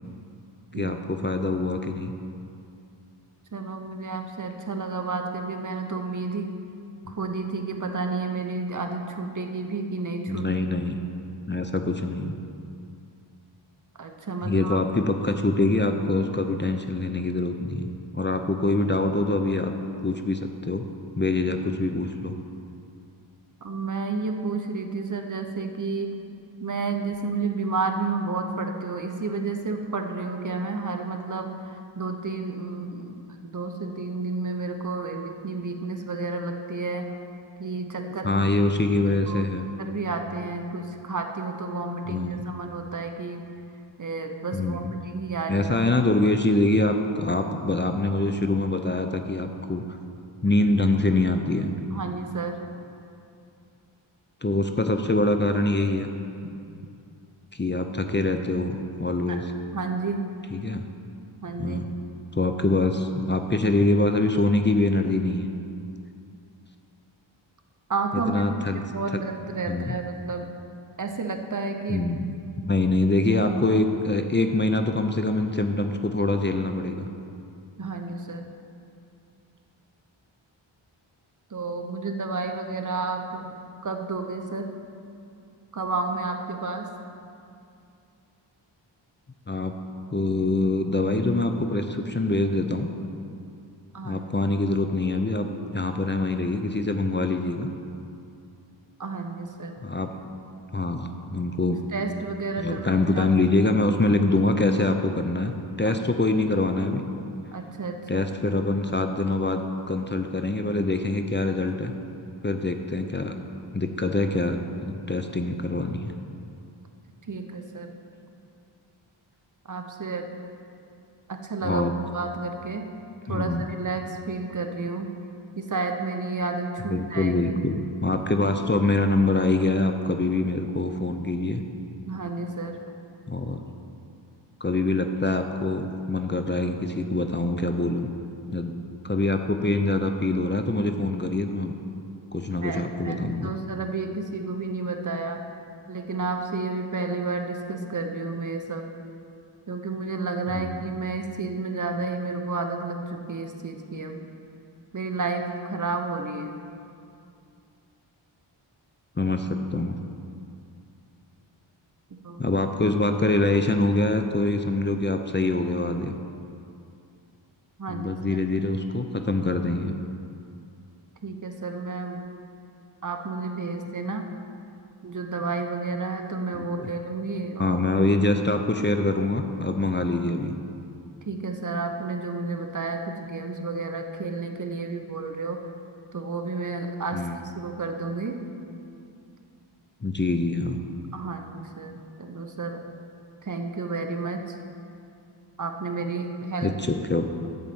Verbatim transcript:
कि आपको फायदा हुआ कि नहीं। चलो, मुझे आपसे अच्छा लगा बात करके। मैंने तो उम्मीद ही खो दी थी कि पता नहीं है मेरी आदत छूटेगी भी कि नहीं नहीं छूटेगी। नहीं, ऐसा कुछ नहीं। अच्छा, ये तो आपकी मतलब पक्का छूटेगी, आपको उसका भी टेंशन लेने की ज़रूरत नहीं है। और आपको कोई भी डाउट हो तो अभी आप पूछ भी सकते हो, बेझिझक कुछ भी पूछ लो। मैं ये पूछ रही थी सर, जैसे कि मैं जैसे मुझे बीमार भी मैं बहुत पड़ती हूँ, इसी वजह से पड़ रही हूँ क्या मैं? हर मतलब दो तीन अम, दो से तीन दिन में मेरे को इतनी वीकनेस वगैरह लगती है कि चक्कर हाँ, ये उसी की वजह से है। चक्कर भी आते हैं, कुछ खाती हूँ तो वॉमिटिंग जैसा मन होता है कि ए, बस वॉमिटिंग ही आ हम्म। रही ऐसा है ना दुर्गेश जी, देखिए आप आप आपने मुझे शुरू में बताया था कि आपको नींद ढंग से नहीं आती है। है। हाँ जी सर। तो उसका सबसे बड़ा कारण यही है कि आप थके रहते हो ऑलवेज। हाँ जी। ठीक है। हाँ जी। हाँ, तो आपके पास आपके शरीर के पास अभी सोने की भी एनर्जी नहीं है। आंखों में इतना भी मुझे थक बहुत थक दर्द रहता है, हम्म मतलब ऐसे लगता है कि हम्म। नहीं नहीं, देखिए आपको एक एक महीना तो कम से कम इन सिम्टम्स को थोड़ा झेलना पड़ेगा। हाँ जी सर। तो मुझे दवाई वगैरह आप कब दोगे सर? कब आऊँ मैं आपके पास? आप दवाई तो मैं आपको प्रेस्क्रिप्शन भेज देता हूँ। हाँ। आपको आने की ज़रूरत नहीं है अभी, आप जहाँ पर हैं वहीं रहिए, किसी से मंगवा लीजिएगा। हाँ जी सर। आप, हाँ, उनको कुछ टेस्ट वगैरह टाइम टू करवाने टाइम आप? लीजिएगा, मैं उसमें लिख दूंगा कैसे आपको करना है। टेस्ट तो कोई नहीं करवाना है अभी। अच्छा अच्छा। टेस्ट फिर अपन सात दिनों बाद कंसल्ट करेंगे, पहले देखेंगे क्या रिजल्ट है, फिर देखते हैं क्या दिक्कत है, क्या टेस्टिंग करवानी है। ठीक है सर। आपसे अच्छा लगा मुझे और बात करके। थोड़ा सा हम्म, रिलैक्स फील कर रही हूँ कि शायद मेरी ये आदत छूट बिल्कुल जाएगी। बिल्कुल, आपके पास तो अब मेरा नंबर आ ही गया है, आप कभी भी मेरे को फ़ोन कीजिए। हाँ जी सर। और कभी भी लगता है आपको मन कर रहा है कि किसी को बताऊं क्या बोलूं, जब कभी आपको पेन ज़्यादा फील हो रहा है तो मुझे फ़ोन करिए, तो मैं कुछ ना मैं कुछ आपको मैंने बताऊंगा। तो सर अभी किसी को भी नहीं बताया, लेकिन आपसे ये भी पहली बार डिस्कस कर रही हूँ मैं ये सब, क्योंकि मुझे लग रहा है कि मैं इस चीज़ में ज़्यादा ही मेरे को आदत लग चुकी है इस चीज़ की। अब मेरी लाइफ खराब हो रही है। समझ सकता हूँ। तो अब आपको इस बात का रियलाइजेशन हो गया है तो ये समझो कि आप सही हो गए हो आगे। हाँ अब जी बस धीरे सर। धीरे उसको ख़त्म कर देंगे। ठीक है सर। मैं आप मुझे भेज देना जो दवाई वगैरह है, तो मैं वो ले लूँगी। हाँ, और मैं ये जस्ट आपको शेयर करूँगा, अब मंगा लीजिए अभी। ठीक है सर, आपने जो मुझे बताया कुछ गेम्स वगैरह खेलने के लिए भी बोल रहे हो, तो वो भी मैं आज से हम्म, शुरू कर दूँगी। जी जी हाँ। हाँ जी सर। चलो sir, thank you very much, आपने मेरी हेल्प इट्स ओके।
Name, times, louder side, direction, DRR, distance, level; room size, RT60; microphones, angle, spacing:
voice 1, 0.7-2.1 7.1-7.2 10.3-11.0 11.5-12.4 14.4-19.7 20.0-20.8 21.2-22.3 38.2-39.7 42.1-42.4 44.5-44.8 45.5-49.8 50.4-51.7 54.4-56.1 57.5-59.4 60.5-60.8 61.6-61.9 62.3-65.5 68.3-68.8 69.1-69.2 69.7-69.9 71.9-72.3 72.6-77.1 89.5-89.7 90.1-92.9 94.0-95.5 95.7-97.7 99.8-100.1 100.7-101.8 102.6-107.0 108.1-111.9 112.4-113.3 113.7-116.0 121.6-121.9 123.3-123.7 126.9-131.6 133.3-133.6 134.6-138.1 138.5-138.7 139.0-141.7 142.3-143.5 150.5-150.8 159.2-160.0 162.4-166.1 167.9-169.9 176.5-176.9 177.6-180.5 187.1-187.4 190.0-190.8 196.6-197.3, left 2 dB, 25° left, 6 dB, 0.5 m, -24 dB
voice 2, 3.5-6.5 7.1-10.5 14.0-14.8 23.6-26.1 26.6-37.1 37.6-38.5 39.3-39.5 39.8-43.4 44.0-45.7 47.3-47.4 51.9-52.6 59.3-59.4 59.7-60.3 61.4-61.8 67.9-68.4 68.7-70.5 71.0-72.1 77.8-78.5 81.5-83.5 83.8-84.8 85.7-86.8 93.9-94.3 99.0-99.9 101.9-103.3 105.9-106.0 107.5-108.3 117.3-118.0 119.6-120.3 121.3-121.8 122.1-122.9 123.3-125.1 125.6-127.3 132.1-132.8 142.6-145.4 145.9-148.8 149.7-154.2 154.9-156.6 162.1-162.4 167.8-168.1 171.2-172.3 173.0-174.2 175.0-177.8 181.3-185.6 186.1-188.4 191.1-192.8 193.4-194.6 195.6-196.7, right 3 dB, 40° right, 4 dB, 0.8 m, -31 dB
10.5 x 4.1 x 7.7 m, 2.5 s
wide cardioid pair, 70°, 49 cm